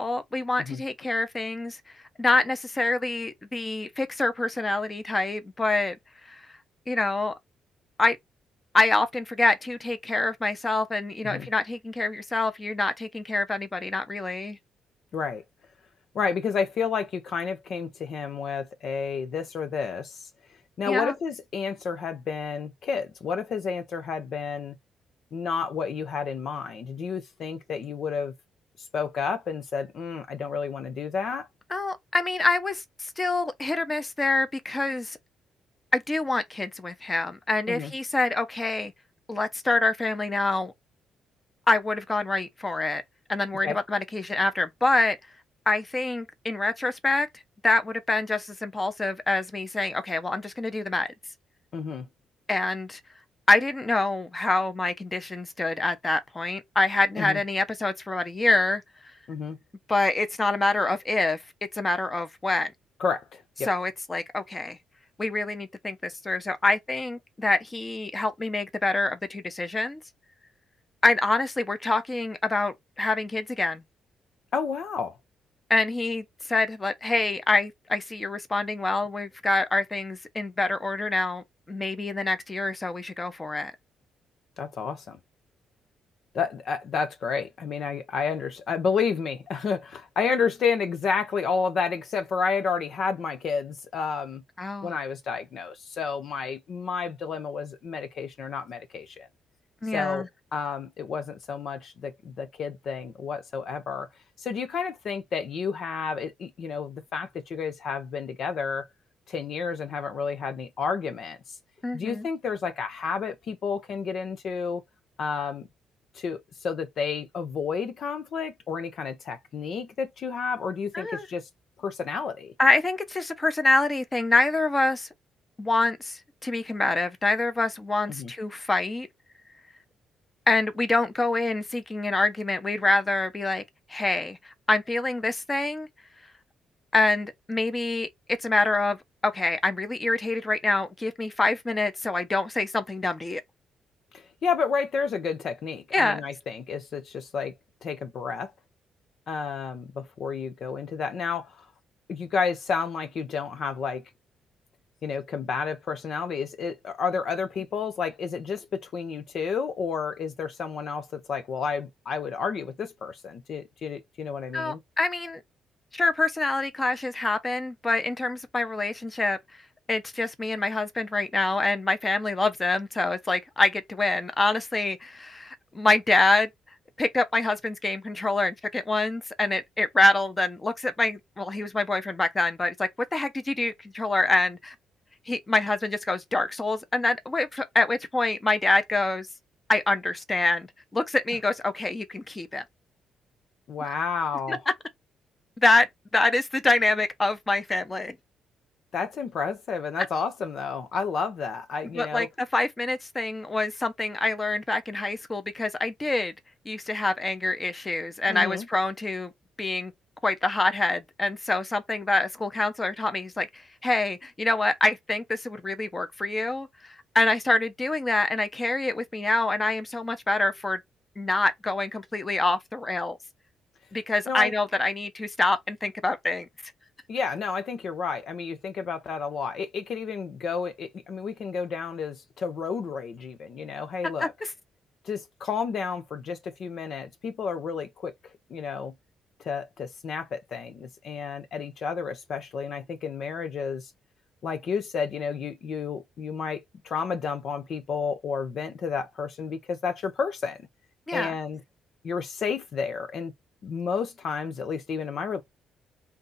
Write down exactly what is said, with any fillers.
people. We want to Mhm. take care of things, not necessarily the fixer personality type, but, you know, I I often forget to take care of myself, and, you know, if Mhm. you're not taking care of yourself, you're not taking care of anybody, not really. Right. Right, because I feel like you kind of came to him with a this or this. Now, what Yeah. if his answer had been kids? What if his answer had been not what you had in mind? Do you think that you would have spoke up and said, "Mm, I don't really want to do that"? Oh, I mean, I was still hit or miss there because I do want kids with him. And if Mhm. he said, okay, let's start our family now, I would have gone right for it and then worried Okay. about the medication after. But I think in retrospect, that would have been just as impulsive as me saying, okay, well, I'm just going to do the meds. Mhm. And I didn't know how my condition stood at that point. I hadn't had Mhm. any episodes for about a year, Mhm. but it's not a matter of if, it's a matter of when. Correct. Yep. So it's like, okay, we really need to think this through. So I think that he helped me make the better of the two decisions. And honestly, we're talking about having kids again. Oh, wow. And he said, "Let hey, I I see you're responding well. We've got our things in better order now. Maybe in the next year or so, we should go for it." That's awesome. That that that's great. I mean, I I understand. Believe me, I understand exactly all of that, except for I had already had my kids um, when Oh, I was diagnosed. So my my dilemma was medication or not medication. yeah. So um, it wasn't so much the the kid thing whatsoever. So do you kind of think that you have, it- it- you know, the fact that you guys have been together ten years and haven't really had any arguments? Do you Mhm. think there's like a habit people can get into? Um, to so that they avoid conflict, or any kind of technique that you have, or do you think it's just personality? I think it's just a personality thing. Neither of us wants to be combative. Neither of us wants Mhm. to fight. And we don't go in seeking an argument. We'd rather be like, hey, I'm feeling this thing. And maybe it's a matter of, okay, I'm really irritated right now. Give me five minutes so I don't say something dumb to you. Yeah, but right there's a good technique. I mean, I Yes. think is it's just like take a breath um before you go into that. Now, you guys sound like you don't have like, you know, combative personalities. It, are there other people's like, is it just between you two, or is there someone else that's like, well, I I would argue with this person. Do, do, do you know what I No, mean? I mean, sure, personality clashes happen, but in terms of my relationship, it's just me and my husband right now, and my family loves him. So it's like I get to win. Honestly, my dad picked up my husband's game controller and shook it once, and it it rattled and looks at my well, he was my boyfriend back then, but it's like, "What the heck did you do, controller?" And he my husband just goes, "Dark Souls." And then which at which point my dad goes, "I understand." Looks at me, goes, "Okay, you can keep it." Wow. That that is the dynamic of my family. That's impressive, and that's awesome, though. I love that. I you But, know like, the five minutes thing was something I learned back in high school because I did used to have anger issues, and I was Mhm. prone to being quite the hothead, and so something that a school counselor taught me, he's like, "Hey, you know what? I think this would really work for you." And I started doing that, and I carry it with me now, and I am so much better for not going completely off the rails because No, I I know that I need to stop and think about things. yeah, no, I think you're right. I mean, you think about that a lot. It it could even go it I mean, we can go down as to road rage even, you know? "Hey, look, just calm down for just a few minutes." People are really quick, you know, to to snap at things and at each other especially, and I think in marriages, like you said, you know, you you you might trauma dump on people or vent to that person because that's your person, Yeah. and you're safe there, and most times, at least even in my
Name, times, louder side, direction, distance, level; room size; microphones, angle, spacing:
voice 1, 0.0-1.8 2.2-6.0 6.3-6.4 6.9-7.3 8.0-8.2 8.7-14.6 20.9-21.1 31.7-35.2 35.9-38.9 39.3-40.7 41.7-43.0 43.3-45.2 45.7-47.3 47.6-51.1 52.5-53.0 53.5-58.8 59.9-61.4 61.7-62.7 63.7-64.8 65.2-70.0 71.0-73.8 75.7-83.7 94.6-94.9 99.8-100.3 111.8-112.3 120.9-121.3 122.6-125.1 125.6-129.1 130.5-133.6 133.9-135.9 136.9-139.0 139.2-143.4 145.9-146.2 164.5-165.4 165.9-169.4 169.9-176.5 177.0-184.7 185.3-189.3 189.7-190.7 190.9-192.6 194.5-194.6 195.6-195.9 196.1-198.1 201.9-202.3 202.5-206.3 206.6-209.3 209.6-209.9 210.2-220.8 221.2-223.2 223.9-226.5 234.2-234.3 251.1-251.3, left 2 dB, 20° left, 0.9 m, -26 dB
voice 2, 15.1-15.4 16.1-20.3 20.8-24.8 25.3-28.3 28.8-31.5 37.7-37.9 43.6-43.8 51.7-52.0 57.2-57.4 59.3-59.6 63.0-63.7 74.5-75.2 84.6-85.2 86.3-94.4 94.8-99.3 99.9-100.3 100.5-104.1 104.4-108.9 109.3-111.6 111.9-114.8 115.2-115.7 116.1-121.5 121.8-122.5 128.1-128.3 144.1-147.5 147.8-148.5 149.3-151.7 152.1-154.0 155.0-164.8 193.7-194.6 198.9-202.3 208.3-208.7 224.3-224.5 227.1-234.3 235.0-238.1 238.5-238.9 239.4-243.9 244.4-250.6 251.1-251.6 252.0-253.3 253.6-255.4, left 6 dB, 60° left, 0.7 m, -31 dB
3.5 x 2.8 x 3.9 m
cardioid pair, 90°, 0 cm